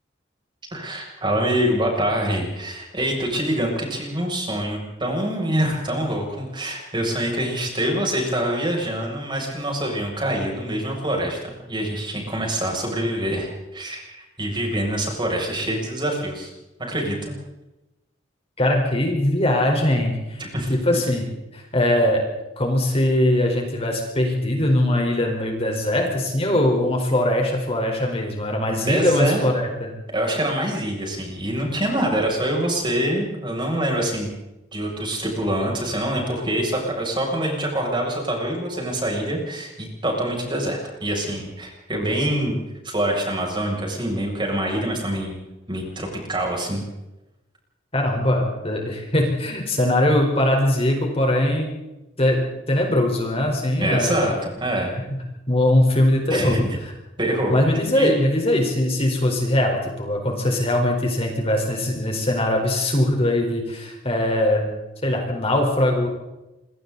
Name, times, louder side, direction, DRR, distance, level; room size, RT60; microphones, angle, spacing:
voice 1, 0.7-16.5 16.9-17.3 20.4-20.7 28.9-29.5 30.1-34.3 34.7-42.6 42.8-45.3 45.7-46.8 53.8-54.9 56.3-56.6 57.2-57.6 57.9-58.1, right 1 dB, 25° right, 0 dB, 7.0 m, -25 dB
voice 2, 18.6-21.2 21.5-22.2 22.6-29.9 47.9-51.7 52.2-52.4 52.7-54.3 55.5-56.6 57.5-64.7 65.0-66.1, left 1 dB, 30° left, 2 dB, 4.4 m, -21 dB
27.0 x 24.0 x 4.1 m, 0.98 s
head